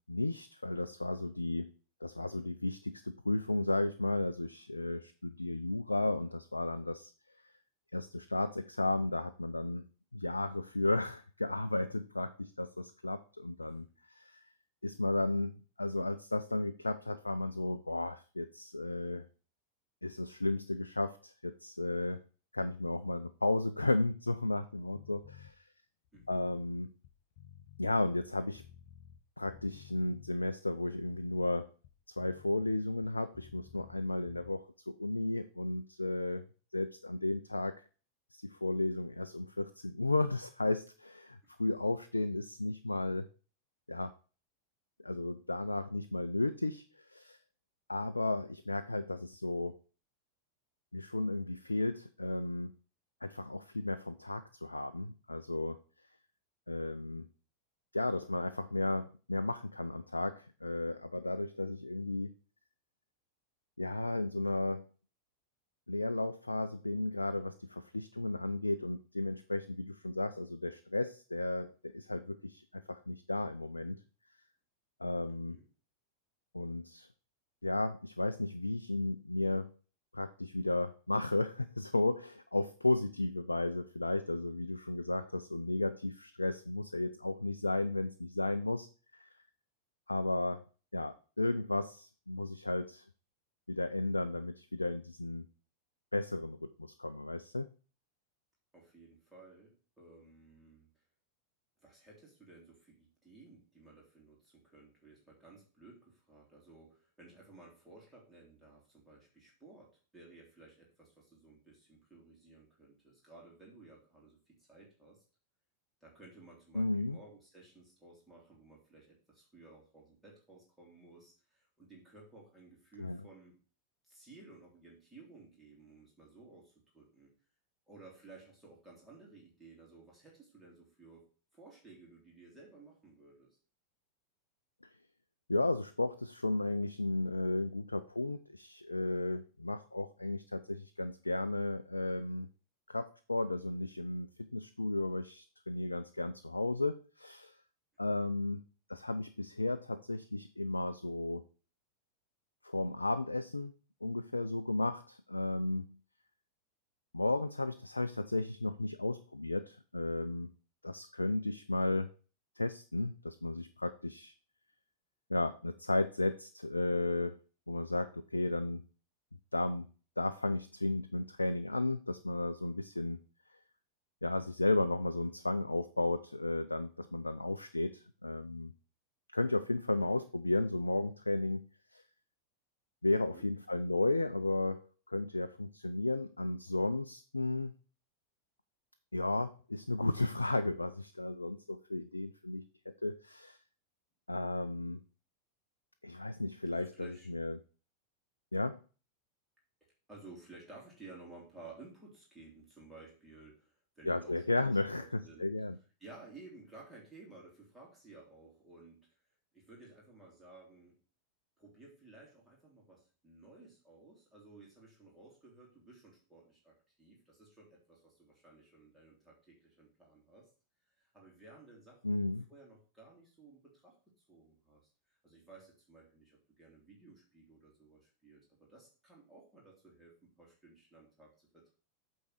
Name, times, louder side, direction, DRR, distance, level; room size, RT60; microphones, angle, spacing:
voice 1, 0.1-1.7 2.0-7.1 7.9-9.8 10.1-14.4 14.8-19.2 20.0-22.2 22.5-25.5 26.3-26.9 27.8-28.6 29.4-31.7 32.2-36.4 36.7-37.8 38.3-43.3 43.9-44.1 45.0-46.8 47.1-47.4 47.9-49.8 50.9-52.7 53.2-55.8 56.7-57.3 57.9-62.3 63.8-64.8 65.9-74.0 75.0-75.6 76.5-77.1 77.6-79.7 80.1-88.9 89.1-89.3 90.1-90.6 90.9-93.0 93.7-95.5 96.1-97.7 116.7-117.2 123.0-123.2 135.5-142.5 142.9-147.5 148.0-148.6 148.9-151.4 152.6-153.7 154.0-156.0 157.1-160.5 160.8-162.1 162.6-164.3 165.3-167.4 167.7-168.8 169.5-169.9 170.2-173.2 174.2-178.7 179.3-182.0 183.0-187.7 189.1-192.6 193.0-193.6 194.3-195.0 196.0-197.6 198.5-198.8 204.1-205.8 222.0-222.4, left 2 dB, 80° left, 12 dB, 0.3 m, -34 dB
sound 1, 24.9-25.5 26.0-29.2 29.5-30.3 30.8-34.0 34.3-34.5, left 10 dB, 55° left, 0.7 m, -55 dB
voice 2, 26.1-26.4 41.4-41.6 75.3-75.7 98.7-101.0 101.8-115.2 116.0-123.6 124.0-127.3 127.9-131.3 131.5-133.6 148.2-148.3 183.1-183.5 196.7-197.3 200.1-205.5 206.0-209.1 209.5-211.0 211.6-220.5 221.0-231.7, right 3 dB, 5° right, -4 dB, 2.9 m, -56 dB
8.4 x 3.6 x 6.3 m, 0.37 s
figure-of-eight pair, 90°, 0 cm